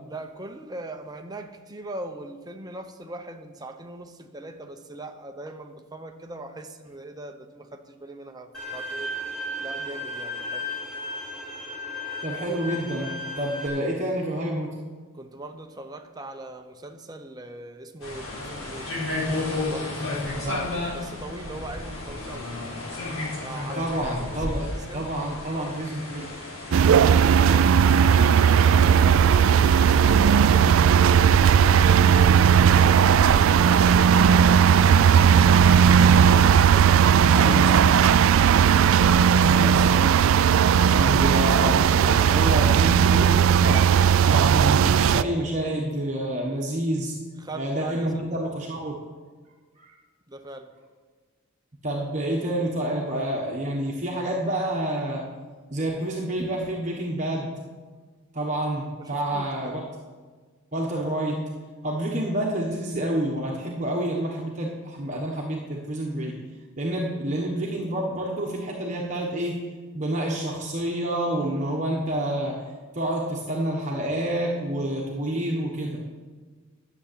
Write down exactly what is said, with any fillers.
ده كل مع انها كتيرة والفيلم نفس الواحد من ساعتين ونص لتلاتة، بس لا دايما بتفرج كده واحس ان ايه ده، ده دي ما خدتش بالي منها في ساعتين. لا جامد يعني بحب. طب حلو جدا. طب ايه تاني في هوليوود؟ كنت برضه اتفرجت على مسلسل آه، اسمه بريزون بريك. بس طويل، هو عايز طويل أوي. بتاع على طول طبعا طبعا سلاسل. طبعا طبعا بيزنس كده. شيء مشاهد آه، لذيذ. آه، خدت دائما أيوه. كده متشوق. ده فعلا. طب ايه تاني طيب؟ آه، يعني في حاجات بقى زي بريزن بريك، بقى في بريكنج باد طبعا ما شفتوش بتاع ده. والت- والتر وايت. طب بريكنج باد لذيذ قوي وهتحبه قوي لما حبيت ادام حبيت بريزن بريك. لان لان بريكنج باد برضه في الحته اللي هي بتاعت ايه، بناء الشخصيه، واللي هو انت تقعد تستنى الحلقات وطويل وكده.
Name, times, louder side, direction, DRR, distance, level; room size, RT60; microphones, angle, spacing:
voice 1, 0.0-9.1 9.6-10.7 15.1-18.9 19.7-22.5 23.4-23.9 24.2-25.1 47.4-48.5 50.3-50.7 59.0-59.8, right 2 dB, 15° right, 5 dB, 0.8 m, -41 dB
Bowed string instrument, 8.5-13.7, left 1 dB, ahead, 2.9 m, -34 dB
voice 2, 12.2-14.8 20.4-20.7 23.7-24.7 24.9-26.3 37.0-37.9 39.4-40.0 40.9-43.9 44.2-47.1 47.5-49.0 49.8-49.9 51.8-55.2 55.7-57.5 58.3-59.8 60.7-61.5 61.8-66.4 66.8-69.6 69.9-72.6 72.9-76.0, right 1 dB, 35° right, -2 dB, 1.2 m, -28 dB
sound 1, 18.0-36.5, left 2 dB, 75° left, 4.3 m, -33 dB
sound 2, 26.7-45.2, right 7 dB, 65° right, 0.3 m, -17 dB
10.5 x 7.1 x 8.6 m, 1.4 s
head